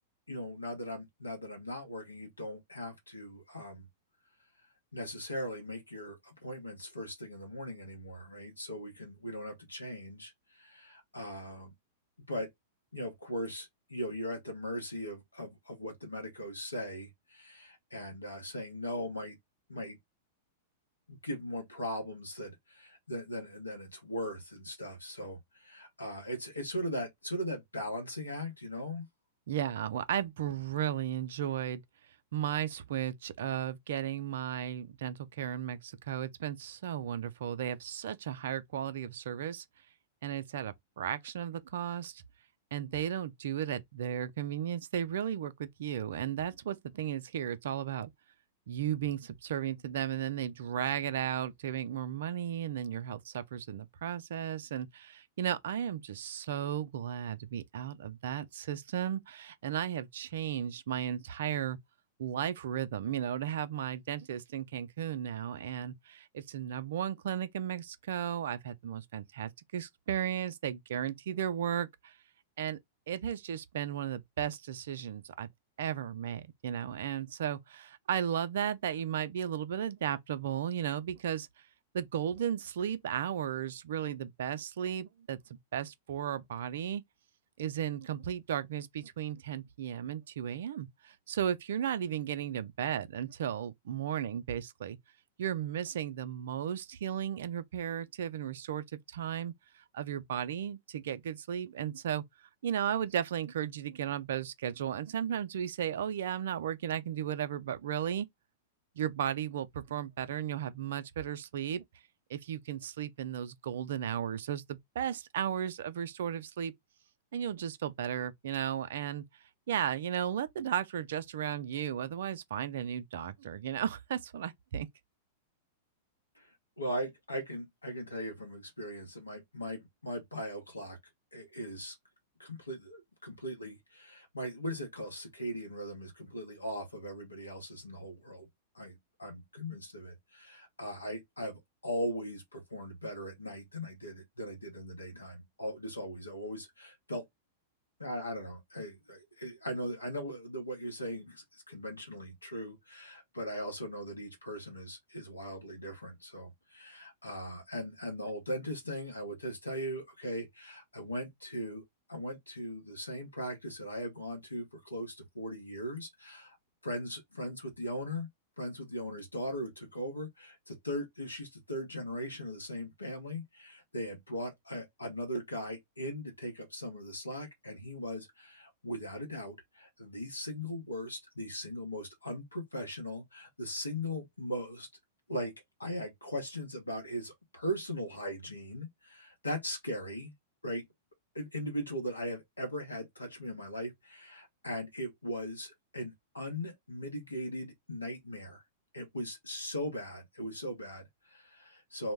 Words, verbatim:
You know, now that I'm now that I'm not working, you don't have to, um, necessarily make your appointments first thing in the morning anymore, right? So we can we don't have to change. Um, but, you know, of course, you know, you're at the mercy of of of what the medicos say, and, uh, saying no might might give more problems that than than than it's worth and stuff. So, uh, it's it's sort of that sort of that balancing act, you know? Yeah, well, I've really enjoyed my switch of getting my dental care in Mexico. It's been so wonderful. They have such a higher quality of service, and it's at a fraction of the cost, and they don't do it at their convenience. They really work with you, and that's what the thing is here. It's all about you being subservient to them, and then they drag it out to make more money, and then your health suffers in the process. And, you know, I am just so glad to be out of that system. And I have changed my entire life rhythm, you know, to have my dentist in Cancun now. And it's the number one clinic in Mexico. I've had the most fantastic experience. They guarantee their work. And it has just been one of the best decisions I've ever made, you know? And so I love that, that you might be a little bit adaptable, you know, because the golden sleep hours, really the best sleep that's the best for our body is in complete darkness between ten p m and two a m. So if you're not even getting to bed until morning, basically, you're missing the most healing and reparative and restorative time of your body to get good sleep. And so, you know, I would definitely encourage you to get on a better schedule. And sometimes we say, oh, yeah, I'm not working, I can do whatever. But really, your body will perform better and you'll have much better sleep if you can sleep in those golden hours. Those are the best hours of restorative sleep, and you'll just feel better, you know. And yeah, you know, let the doctor adjust around you. Otherwise, find a new doctor, you know. That's what I think. Well, I I can I can tell you from experience that my my my bio clock I is completely completely my what is it called? Circadian rhythm is completely off of everybody else's in the whole world. I I'm convinced of it. Uh, I I've always performed better at night than I did it than I did in the daytime. Al just always. I always felt I I don't know. I I I know that I know that what you're saying is is conventionally true, but I also know that each person is is wildly different. So, uh, and and the whole dentist thing, I would just tell you, okay, I went to I went to the same practice that I have gone to for close to forty years. Friends friends with the owner, friends with the owner's daughter who took over. It's a third she's the third generation of the same family. They had brought a, another guy in to take up some of the slack, and he was, without a doubt, the single worst, the single most unprofessional, the single most like I had questions about his personal hygiene. That's scary, right? An individual that I have ever had touch me in my life, and it was an unmitigated nightmare. It was so bad. It was so bad. So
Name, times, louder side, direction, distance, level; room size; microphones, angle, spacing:
voice 1, 0.3-3.8 4.9-11.7 12.3-12.5 12.9-19.4 19.7-20.0 21.1-29.1 126.4-126.5 126.8-131.0 131.3-131.9 132.4-138.5 138.7-147.2 148.0-161.8 162.1-166.6 166.8-168.3 168.6-184.9 185.3-185.5 185.8-190.3 190.6-190.8 191.3-198.6 198.9-202.1, equal, 85° left, 0.9 m, -39 dB
voice 2, 29.5-31.8 32.3-39.6 40.2-42.2 42.7-48.1 48.7-61.8 62.2-72.2 72.6-72.8 73.1-75.5 75.8-81.5 81.9-87.0 87.6-95.0 95.4-102.2 102.6-108.3 109.0-111.8 112.3-116.7 117.3-119.2 119.7-124.9, right 9 dB, 60° right, 0.3 m, -35 dB
2.2 x 2.0 x 3.3 m
figure-of-eight pair, 100°, 0 cm